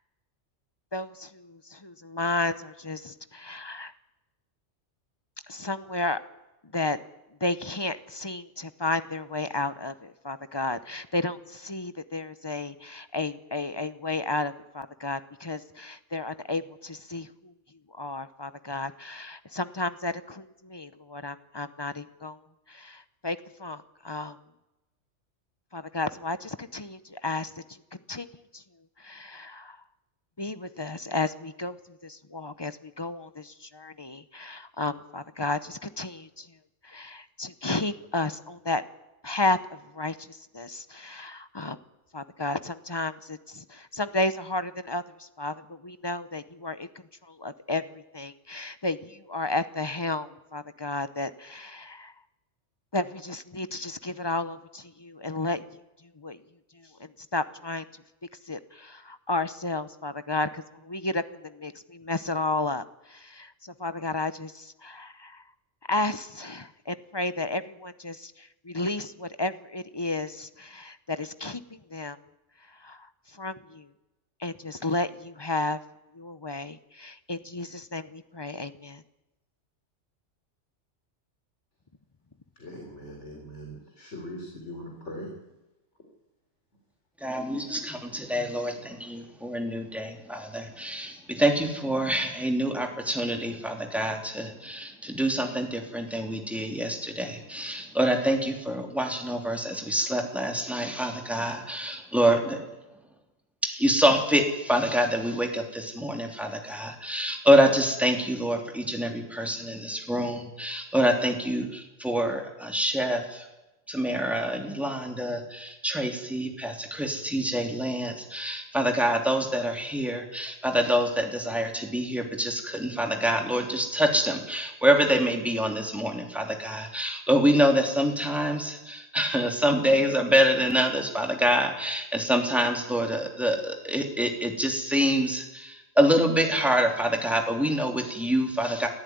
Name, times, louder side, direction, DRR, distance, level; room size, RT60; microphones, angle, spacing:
voice 1, 0.9-1.3 1.8-3.9 5.5-6.2 6.7-7.0 7.4-9.9 10.2-17.3 18.0-20.4 20.7-22.4 23.2-24.3 25.7-27.5 28.1-28.3 29.1-29.7 30.4-31.7 32.0-33.5 33.7-36.3 36.9-38.8 39.2-39.6 40.0-40.1 40.5-41.8 42.1-43.6 43.9-45.0 45.4-45.5 45.8-46.9 47.4-47.8 48.1-52.1 52.9-55.6 56.2-56.4 57.3-57.8 58.5-60.6 60.9-61.2 61.6-62.8 63.4-63.5 63.8-64.5 64.8-65.1 65.9-68.3 68.7-71.6 71.9-72.2 72.9-73.0 73.4-73.6 74.4-75.8 76.2-79.0, left 2 dB, 25° left, 13 dB, 0.7 m, -32 dB
voice 2, 82.6-85.3, equal, 70° left, 1 dB, 4.7 m, -41 dB
voice 3, 87.2-102.6 103.6-113.4 113.9-138.9, equal, ahead, 2 dB, 3.1 m, -26 dB
24.0 x 14.0 x 9.5 m, 0.99 s
omnidirectional pair, 1.2 m